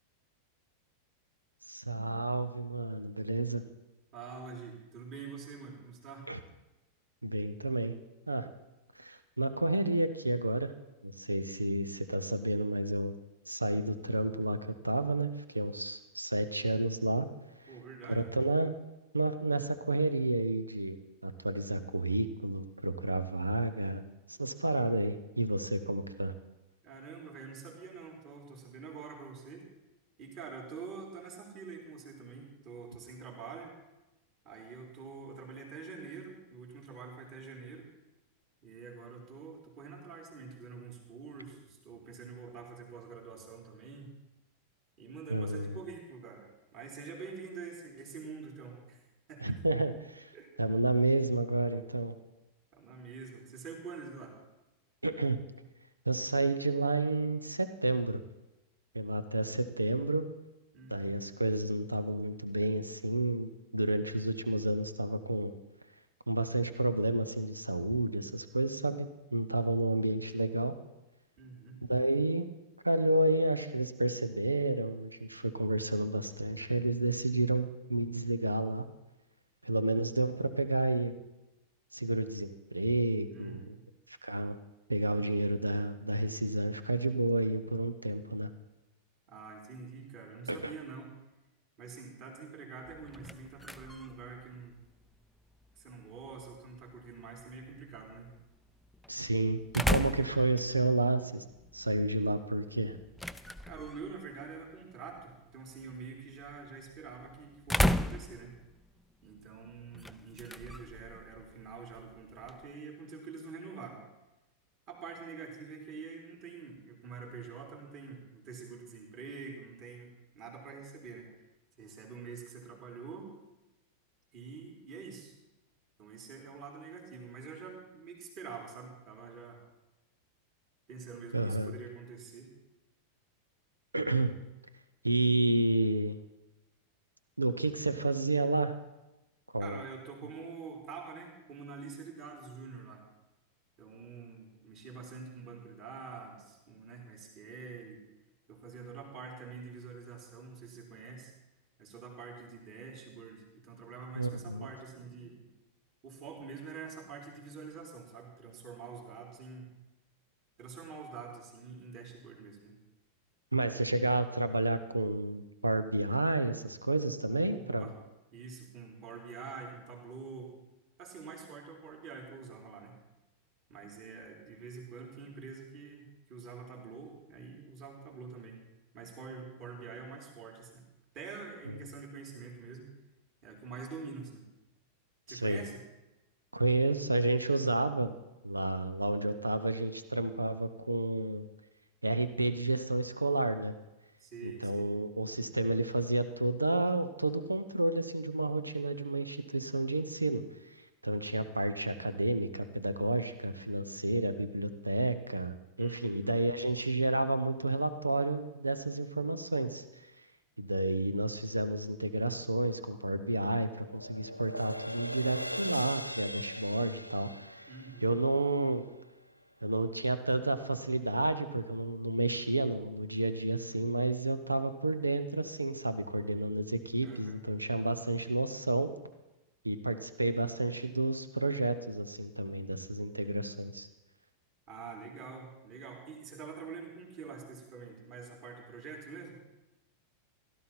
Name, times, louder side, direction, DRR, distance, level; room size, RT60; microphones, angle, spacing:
voice 1, 1.6-3.6 6.3-6.4 7.2-7.9 8.3-8.5 9.0-10.7 11.0-13.1 13.5-17.3 17.6-17.7 18.1-18.8 19.1-21.0 21.2-24.0 24.3-26.3 45.3-45.8 49.4-50.3 50.6-52.1 55.0-55.4 56.1-58.2 58.9-60.2 60.9-65.5 66.3-70.7 71.9-72.5 72.8-78.9 79.6-81.1 81.9-83.7 84.1-84.6 84.9-88.5 90.5-90.7 99.1-101.4 101.7-103.0 131.3-131.7 133.9-134.3 135.0-136.2 137.4-138.7 139.5-139.8 154.1-154.7 163.5-167.9 185.3-185.6 186.5-188.1 188.4-191.5 192.0-193.7 194.4-200.4 201.0-210.1 210.6-217.7 218.0-218.8 219.6-228.9 229.6-233.9, right 2 dB, 85° right, 13 dB, 0.9 m, -30 dB
voice 2, 4.1-6.3 17.7-18.3 26.8-29.7 30.2-33.7 34.4-37.9 38.6-44.1 45.0-49.0 49.3-49.6 50.3-50.5 52.7-54.4 60.7-61.1 71.4-71.8 83.3-83.8 89.3-91.1 91.8-94.8 95.7-98.4 103.6-108.6 109.2-114.0 114.9-121.3 121.8-123.3 124.3-125.3 126.0-129.6 130.9-132.5 139.6-143.0 143.8-148.1 148.5-151.3 151.8-155.5 156.0-159.7 160.6-162.8 167.3-167.9 168.3-170.6 171.0-173.0 173.7-178.6 178.9-180.9 181.1-182.9 183.4-184.4 185.3-185.8 194.2-194.9 205.8-206.4 217.7-218.1 227.0-227.4 234.7-239.4, right 5 dB, 40° right, 0 dB, 3.7 m, -46 dB
sound 1, 92.8-112.7, equal, ahead, 0.5 m, -39 dB
sound 2, 213.0-219.3, equal, 90° left, 0.4 m, -41 dB
16.5 x 13.0 x 4.3 m, 1.0 s
figure-of-eight pair, 90°, 0 cm